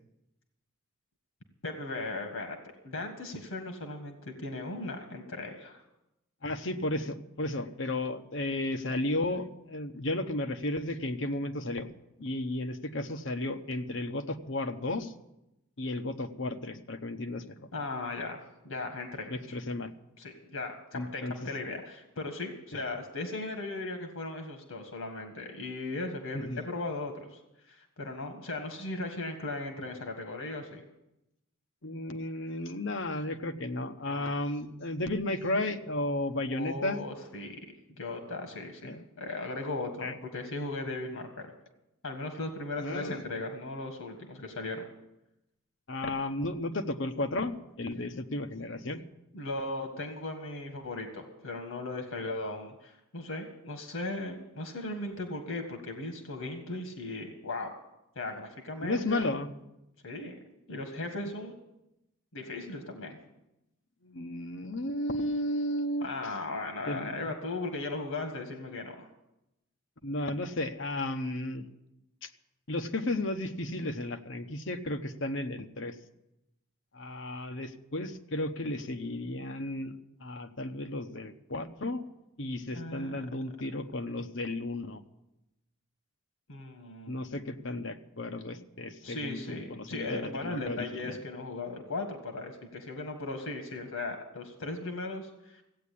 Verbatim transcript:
Espérate, espérate. Dante Inferno solamente tiene una entrega. Ah, sí, por eso, por eso, pero eh, salió, eh, yo lo que me refiero es de que en qué momento salió. Y, y en este caso salió entre el God of War dos y el God of War tres, para que me entiendas mejor. Ah, ya, ya, Me entre. expresé mal. Sí, ya capté, capté la Entonces, idea. Pero sí, o sea, de ese género yo diría que fueron esos dos solamente. Y eso, que he, he ujú. probado otros. Pero no, o sea, no sé si Ratchet and Clank entra en esa categoría o sí. Mm, no, yo creo que no. Am, Devil May Cry o Bayonetta. Oh, sí, yo, ta- sí, sí. eh, Eh, agrego otro, eh, porque sí jugué Devil May Cry. Al menos las primeras tres eh, entregas, no los últimos que salieron. am, ¿no, no te tocó el cuatro, el de séptima generación? Lo tengo en mi favorito, pero no lo he descargado aún. No sé, no sé, no sé realmente por qué, porque he visto gameplays y wow. O sea, No es gráficamente, malo. sí. Y los jefes son difíciles también. Mm, Ah, bueno, ahí va tú porque ya lo jugaste, decirme que no. No, no sé. am, los jefes más difíciles en la franquicia creo que están en el tres. Ah, después creo que le seguirían a tal vez los del cuatro y se están dando un Ah, tiro con los del uno. mm, No sé qué tan de acuerdo estés sí, según tu sí, sí. conocimiento de eh, la bueno, el trilogía detalle es original. que no he jugado el cuatro para decir que sí o que no, pero sí, sí. O sea, los tres primeros.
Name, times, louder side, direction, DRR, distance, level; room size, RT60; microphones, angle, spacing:
voice 1, 1.6-2.6 2.8-5.8 17.7-18.4 18.6-19.3 20.2-27.4 27.7-30.8 34.0-34.4 36.5-37.6 38.0-41.5 42.0-44.8 49.3-57.7 58.2-59.3 60.0-60.3 60.7-61.5 62.3-63.2 66.0-69.1 82.7-83.1 86.5-87.4 89.0-95.6, left 2 dB, 85° left, 5 dB, 1.8 m, -37 dB
voice 2, 6.4-11.9 12.2-15.1 15.8-17.4 19.3-19.9 20.9-21.3 21.7-21.8 22.7-22.8 26.3-26.6 31.8-37.0 38.8-39.0 40.0-40.1 42.8-43.2 45.9-49.0 58.8-59.5 64.0-66.1 66.9-67.2 70.0-71.7 72.2-72.3 72.7-75.9 76.9-82.0 82.4-85.0 87.1-91.2, left 1 dB, 55° left, 6 dB, 1.0 m, -34 dB
16.0 x 8.6 x 8.5 m, 0.89 s
head